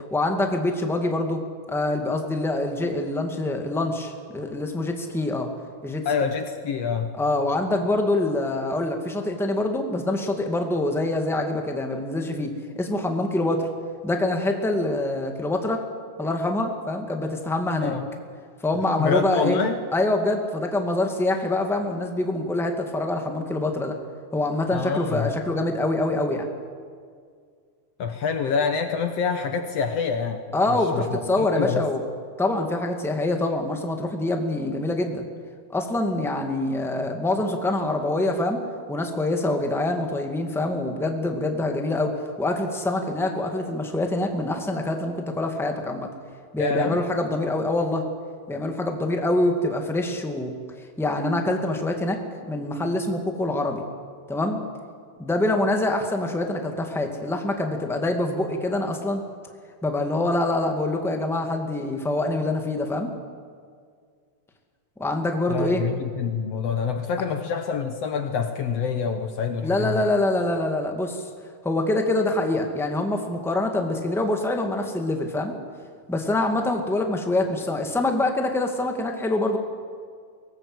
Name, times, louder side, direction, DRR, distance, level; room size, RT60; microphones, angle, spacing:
voice 1, 0.1-1.4 1.7-5.5 5.8-6.0 7.1-12.5 12.7-13.7 14.0-15.8 16.2-18.0 18.6-24.0 24.3-26.5 30.5-32.0 32.4-35.2 35.7-38.6 38.9-46.1 46.5-48.0 48.5-50.5 51.0-53.8 54.3-54.6 55.2-59.2 59.8-63.1 65.0-65.8 69.6-71.3 71.6-75.5 76.1-79.6, left 2 dB, ahead, 3 dB, 1.3 m, -25 dB
voice 2, 6.1-7.2 17.8-18.0 19.0-19.8 24.7-25.3 28.0-31.9 46.6-47.0 65.5-70.1, left 6 dB, 60° left, 7 dB, 2.0 m, -26 dB
23.5 x 19.0 x 7.9 m, 2.1 s
omnidirectional pair, 3.6 m